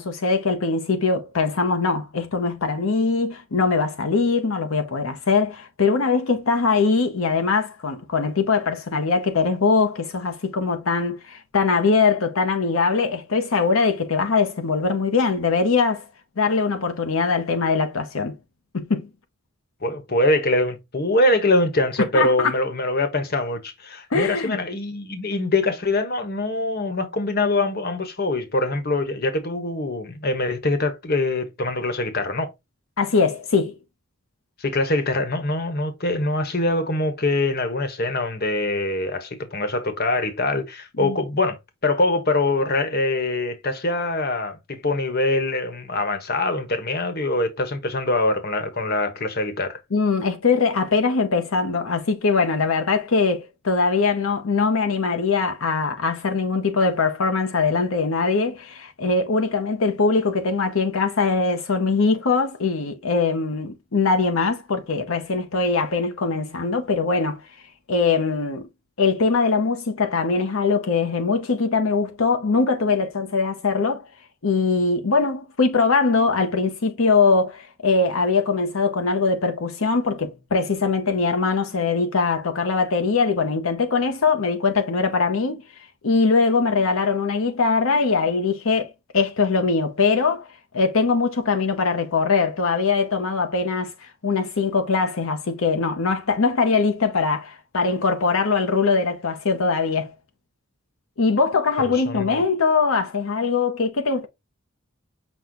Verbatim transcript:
Sucede que al principio pensamos, no, esto no es para mí, no me va a salir, no lo voy a poder hacer, pero una vez que estás ahí y además con, con el tipo de personalidad que tenés vos, que sos así como tan, tan abierto, tan amigable, estoy segura de que te vas a desenvolver muy bien. Deberías darle una oportunidad al tema de la actuación. Pu- Puede que le dé un, puede que le dé un chance, pero me lo, me lo voy a pensar mucho. Mira, Ximena, y, y de casualidad no, no, no has combinado ambos, ambos hobbies. Por ejemplo, ya, ya que tú eh, me dijiste que estás eh, tomando clase de guitarra, ¿no? Así es, sí. Sí, clase de guitarra. No, no, no te, no has ideado como que en alguna escena donde así te pongas a tocar y tal. O co- bueno, pero como, pero re- eh, ¿estás ya tipo nivel eh, avanzado, intermedio, o estás empezando ahora con la, con la clase de guitarra? Mm, estoy re- apenas empezando, así que bueno, la verdad que todavía no, no me animaría a, a hacer ningún tipo de performance adelante de nadie. Eh, únicamente el público que tengo aquí en casa eh, son mis hijos y em, nadie más, porque recién estoy apenas comenzando, pero bueno, em, el tema de la música también es algo que desde muy chiquita me gustó, nunca tuve la chance de hacerlo. Y bueno, fui probando al principio eh, había comenzado con algo de percusión porque precisamente mi hermano se dedica a tocar la batería y bueno, intenté con eso, me di cuenta que no era para mí y luego me regalaron una guitarra y ahí dije, esto es lo mío, pero eh, tengo mucho camino para recorrer, todavía he tomado apenas unas cinco clases, así que no, no, está- no estaría lista para, para incorporarlo al rulo de la actuación todavía. ¿Y vos tocas Pero algún son, instrumento? ¿Haces algo? ¿Qué, qué te gusta?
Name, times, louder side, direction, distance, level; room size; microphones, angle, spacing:
voice 1, 0.0-16.1 16.4-18.3 18.7-19.0 22.1-22.5 24.1-24.6 33.0-33.8 41.0-41.2 49.9-67.4 67.9-68.7 69.0-74.0 74.4-85.6 86.0-90.5 90.7-100.1 101.2-104.3, left 4 dB, 80° left, 0.8 m, -22 dB
voice 2, 19.8-32.5 34.6-41.6 41.8-49.8 101.9-102.4, left 2 dB, 45° left, 1.1 m, -23 dB
6.2 x 2.3 x 3.7 m
head